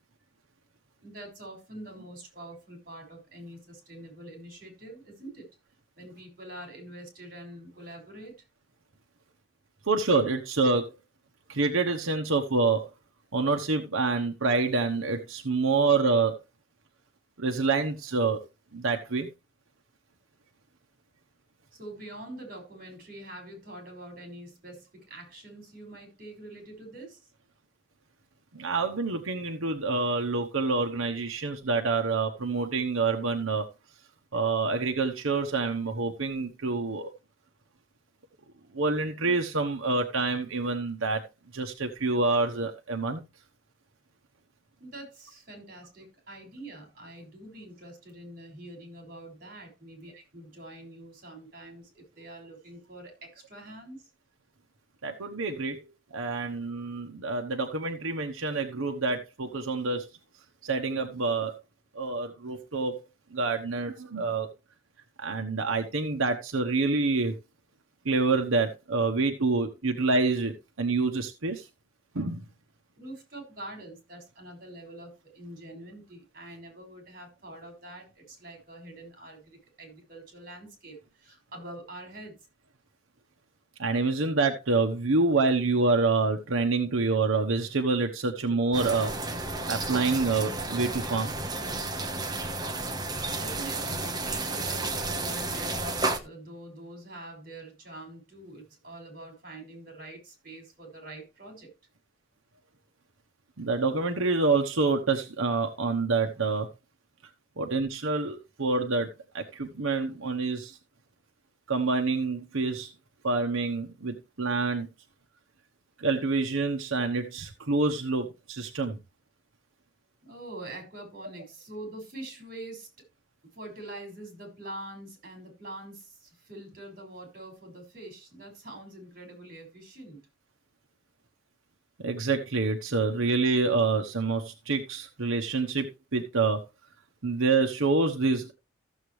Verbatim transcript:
That's often the most powerful part of any sustainable initiative, isn't it? When people are invested and collaborate. For sure, it's uh, created a sense of uh, ownership and pride, and it's more uh, resilience uh, that way. So, beyond the documentary, have you thought about any specific actions you might take related to this? I've been looking into uh, local organizations that are uh, promoting urban uh, uh, agricultures. I'm hoping to volunteer some uh, time, even that just a few hours a a month. That's fantastic idea. I do be interested in uh, hearing about that. Maybe I could join you sometimes if they are looking for extra hands. That would be a great. And uh, the documentary mentioned a group that focus on the s- setting up uh, uh, rooftop gardeners, uh, and I think that's a really clever that uh, way to utilize and use a space. Rooftop gardens, that's another level of ingenuity. I never would have thought of that. It's like a hidden agri- agricultural landscape above our heads. And imagine that uh, view while you are uh, trending to your uh, vegetable. It's such a more uh, applying uh, way to farm. It makes me appreciate the simple setups, uh, though those have their charm too. It's all about finding the right space for the right project. The documentary is also touched uh, on that uh, potential for that equipment on is combining fish farming with plant cultivations and its closed loop system. Oh, aquaponics. So the fish waste fertilizes the plants and the plants filter the water for the fish. That sounds incredibly efficient. Exactly, it's a really uh, semiotics relationship with uh, the shows this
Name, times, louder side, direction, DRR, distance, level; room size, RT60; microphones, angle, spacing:
voice 1, 1.0-5.5 6.0-8.4 21.7-27.3 44.8-54.1 73.0-82.4 93.3-101.7 120.2-122.9 123.5-130.2, right 1 dB, 45° right, 2 dB, 5.9 m, -45 dB
voice 2, 9.9-10.9 11.5-12.8 13.3-16.4 17.4-18.4 18.7-19.3 28.5-33.7 34.3-37.1 38.7-41.2 41.5-43.2 55.0-55.9 56.1-60.1 60.6-61.5 61.9-63.0 63.3-64.5 65.2-67.3 68.0-71.6 72.1-72.4 83.8-89.1 89.4-91.3 103.6-106.7 107.6-109.1 109.3-110.8 111.7-112.9 113.2-114.9 116.0-119.0 132.0-136.6 137.2-138.5, right 3 dB, 90° right, 4 dB, 1.1 m, -27 dB
sound 1, 88.7-96.2, right 2 dB, 20° right, 1.1 m, -32 dB
14.5 x 7.4 x 3.3 m, 0.27 s
head